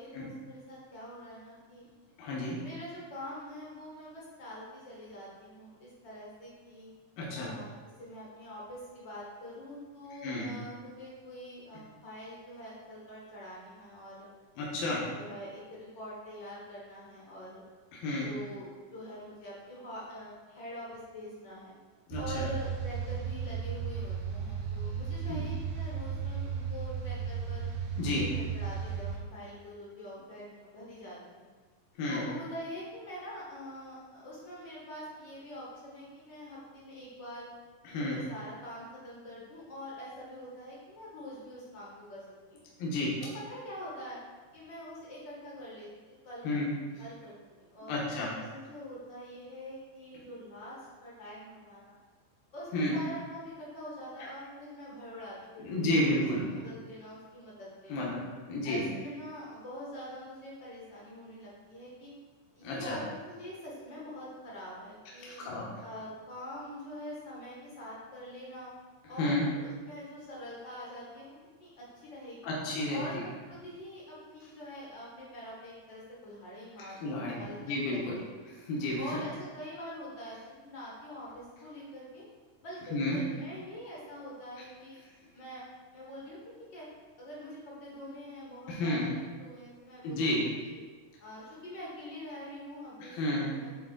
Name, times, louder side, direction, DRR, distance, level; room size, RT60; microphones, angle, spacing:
voice 1, 0.0-1.8 2.6-6.9 7.3-14.3 14.8-17.6 18.2-21.7 22.2-27.7 28.2-31.5 32.1-37.5 37.9-42.2 42.5-42.6 43.2-44.2 44.5-46.7 47.0-51.9 52.5-55.9 56.5-58.1 58.6-62.1 62.5-65.4 65.8-68.7 69.1-71.3 71.6-72.5 72.9-78.3 79.0-82.3 82.6-84.9 85.3-85.6 85.9-86.4 86.7-86.9 87.2-90.8 91.2-93.9, equal, 50° left, -6 dB, 1.4 m, -45 dB
voice 2, 2.2-2.6 7.2-7.5 10.2-10.5 14.6-15.0 17.9-18.3 22.1-22.5 25.3-25.4 28.0-28.2 32.0-32.2 37.8-38.2 42.8-43.1 46.4-46.7 47.9-48.3 52.7-53.0 55.6-56.6 57.9-58.2 58.5-58.8 62.6-63.0 65.2-65.6 69.2-69.5 72.4-73.0 76.8-78.1 78.6-79.2 82.9-83.2 88.7-89.1 90.0-90.4 93.0-93.5, left 1 dB, 80° left, -4 dB, 2.9 m, -31 dB
sound 1, 22.1-29.2, right 6 dB, 75° right, 1.7 m, -35 dB
8.6 x 3.9 x 3.9 m, 1.4 s
omnidirectional pair, 4.2 m